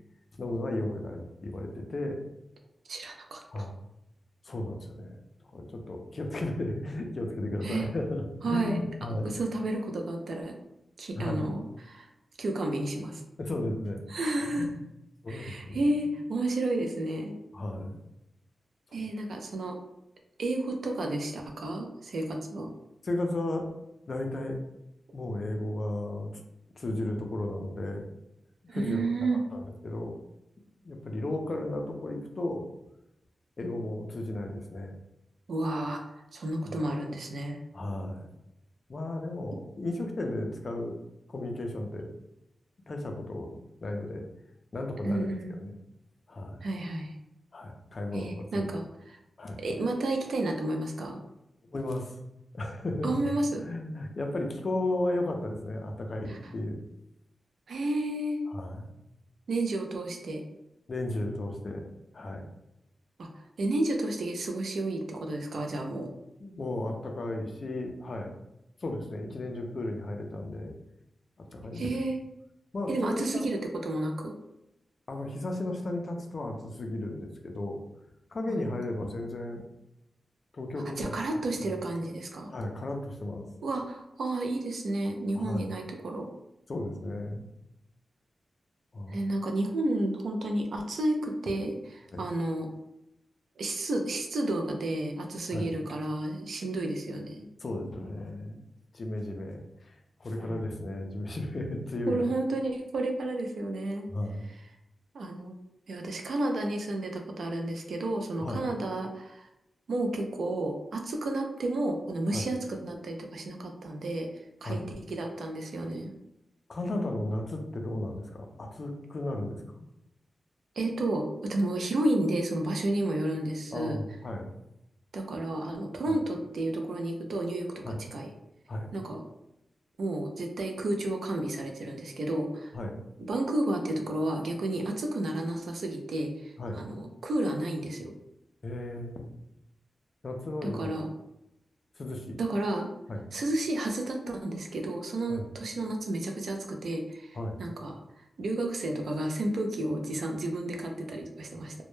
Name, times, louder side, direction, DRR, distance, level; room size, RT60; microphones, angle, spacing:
voice 1, 0.4-2.2 3.5-3.7 4.4-5.2 5.5-9.3 11.1-11.5 13.4-14.0 14.4-14.8 15.2-16.1 17.5-18.0 23.0-23.7 24.1-24.6 25.1-26.3 26.8-28.1 28.7-29.0 29.5-30.2 30.8-32.6 33.6-35.0 36.7-36.8 37.7-38.3 38.9-41.0 41.3-42.1 42.9-44.2 44.7-45.3 45.6-45.8 46.3-46.6 47.5-48.7 49.4-49.6 51.7-52.1 52.5-53.3 53.6-56.8 58.5-58.9 60.9-61.9 62.1-62.4 66.4-68.3 68.8-70.8 71.4-71.9 72.7-73.5 75.1-77.8 78.3-79.6 80.5-81.2 81.6-81.7 82.5-83.5 85.3-85.6 86.7-87.5 88.9-89.2 92.1-92.2 95.5-95.7 97.6-98.6 98.9-102.2 104.1-104.5 108.4-108.6 112.3-112.5 114.6-114.9 116.7-119.9 123.7-124.5 126.1-126.2 127.8-128.0 128.7-128.9 132.7-133.0 136.6-136.8 138.6-139.2 140.2-140.9 142.0-142.4 143.1-143.2 145.3-145.4 147.3-147.6, left 1 dB, 45° left, 3 dB, 0.4 m, -34 dB
voice 2, 2.9-3.7 7.6-7.9 8.4-8.8 9.2-10.6 11.0-12.1 12.4-13.2 14.1-14.7 15.3-17.3 18.9-19.8 20.4-22.7 28.7-29.4 35.5-36.0 36.3-37.6 45.0-45.5 46.6-47.1 48.1-49.2 49.6-51.2 53.0-53.7 56.3-56.4 57.7-58.4 59.5-60.4 63.2-66.1 71.7-72.2 72.9-74.3 78.5-78.6 81.0-82.5 83.6-86.3 89.1-91.8 92.2-92.7 93.6-97.5 100.5-100.7 102.1-104.1 104.5-104.6 105.1-105.6 105.9-109.5 109.9-114.3 114.6-114.8 115.1-116.1 120.8-124.0 125.1-128.3 128.9-129.2 130.0-132.7 133.2-138.1 140.6-141.1 142.4-142.9 143.3-148.0 148.4-151.7, right 2 dB, 80° right, 2 dB, 0.4 m, -31 dB
2.1 x 2.0 x 3.0 m, 0.86 s
wide cardioid pair, 155°, 0 cm